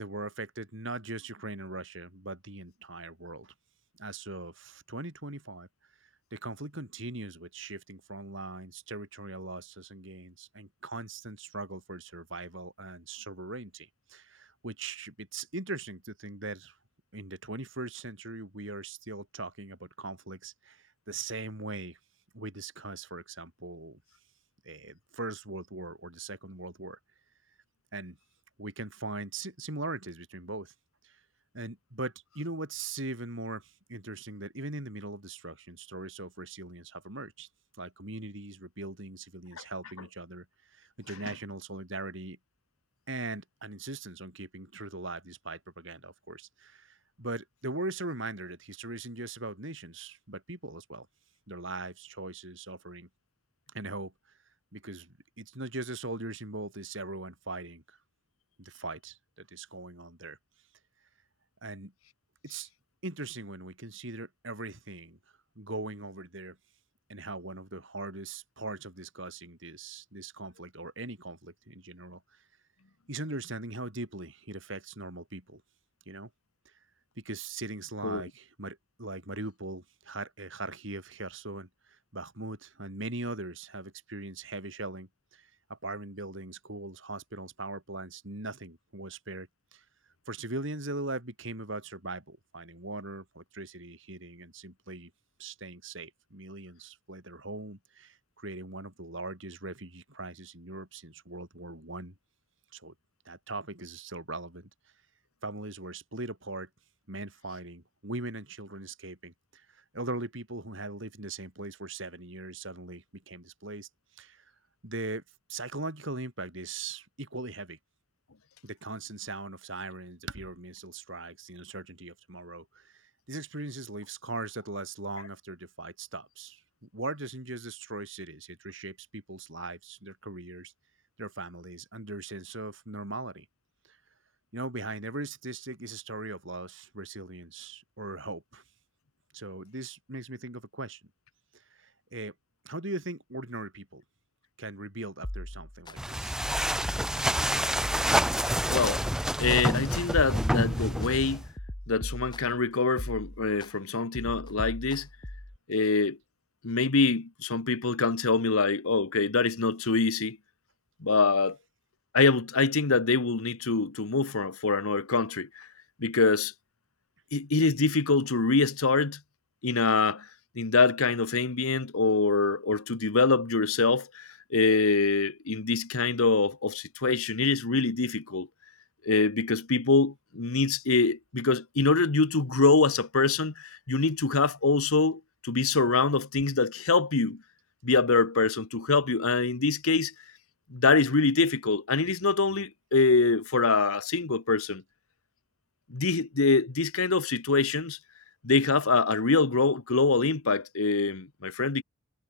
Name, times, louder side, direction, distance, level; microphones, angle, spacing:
voice 1, 0.0-3.5 4.0-5.7 6.3-16.7 17.1-22.0 22.3-24.0 24.6-27.0 27.9-28.2 28.6-30.7 31.0-31.1 31.5-37.5 37.8-40.4 40.7-42.4 43.1-51.1 51.5-53.1 53.7-54.1 54.7-58.0 58.6-60.4 61.6-61.9 62.4-62.7 63.0-65.2 65.6-66.6 67.1-72.2 73.1-75.6 76.1-76.3 77.2-81.7 82.1-89.8 90.3-95.1 95.4-102.1 102.7-102.9 103.2-104.7 105.4-106.7 107.1-113.9 114.2-114.4 114.8-115.2 115.5-117.8 118.6-130.7 131.2-133.5 133.8-134.0 134.5-138.6 139.3-141.0 141.5-142.3 142.6-144.0 144.6-146.4, right 2 dB, 60° right, 4.9 m, -40 dB
sound 1, 145.2-146.0 146.4-147.5 147.8-148.6 149.0-151.1 151.6-152.6 153.0-153.7 154.1-155.6, left 1 dB, 20° left, 1.5 m, -39 dB
sound 2, 146.0-151.5, equal, 5° right, 1.3 m, -28 dB
voice 2, 148.7-149.0 149.4-151.4 151.9-155.1 155.7-156.2 156.6-160.4 161.0-161.6 162.1-165.7 166.0-166.5 167.3-169.2 169.6-170.2 170.6-178.5 179.0-187.4 187.8-190.1 190.7-194.8 195.9-198.0 198.4-201.8, left 4 dB, 90° left, 1.2 m, -24 dB
head